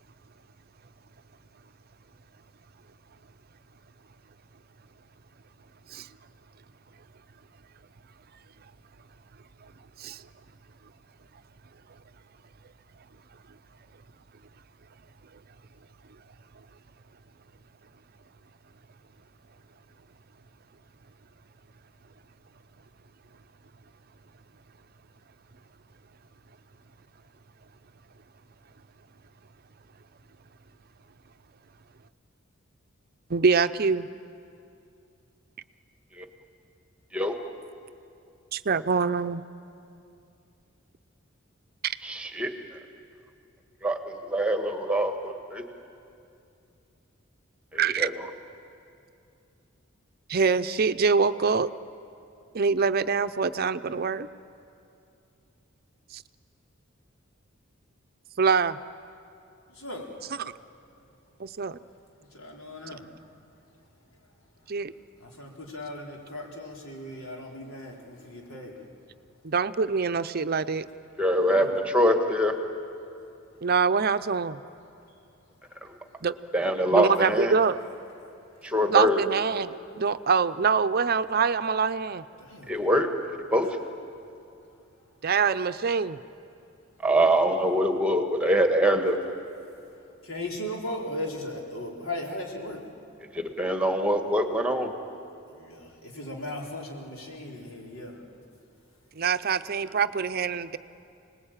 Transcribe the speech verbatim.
B I Q. Yo. What you got going on? Shit. Got this last load off for the day. Hell, shit, just woke up. Need to lay back down for a time to go to work. Fly. What's up? What's up? What y'all doing now? Shit. I'm finna put y'all in the cartoon shit where y'all don't be mad if you get paid. Don't put me in no shit like that. Girl, what happened to Troy here? Nah, what happened to him? The, Damn, they lost their hand. Up. Troy lost their hand. Don't, oh, no, what happened? How y'all lost hand? It worked. It both. Down in the machine. Uh, I don't know what it was, but they had the airlift. Can you shoot them folks? Or that's just like, oh, how, how that shit work? It just depends on what, what went on. Yeah. If it's a malfunctioning machine, then yeah. Nine times ten, probably put a hand in the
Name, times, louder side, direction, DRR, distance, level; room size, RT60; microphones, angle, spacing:
voice 1, 33.3-34.1 38.5-39.4 41.8-42.0 47.8-48.1 50.3-51.7 52.5-54.3 56.1-56.2 58.4-58.8 61.4-61.8 64.7-64.9 69.4-70.9 73.6-74.6 76.2-76.4 76.9-77.8 78.9-82.2 85.2-86.2 99.2-100.8, right 5 dB, 50° right, 12 dB, 0.6 m, -25 dB
voice 2, 42.0-42.5 43.8-45.6 48.0-48.1 71.2-71.7 71.9-72.5 76.5-77.5 78.6-79.2 82.7-83.1 83.5-83.7 87.0-89.2 93.3-94.9, equal, 5° right, 4 dB, 1.6 m, -24 dB
voice 3, 59.7-60.3 61.3-61.5 62.2-64.5 65.2-68.9 71.3-71.7 73.1-73.2 73.5-73.6 74.9-76.3 78.2-78.7 82.4-83.1 84.1-84.2 84.6-85.1 89.9-93.0 95.4-98.3, left 1 dB, 85° left, -1 dB, 4.1 m, -39 dB
29.0 x 20.0 x 9.0 m, 2.6 s
head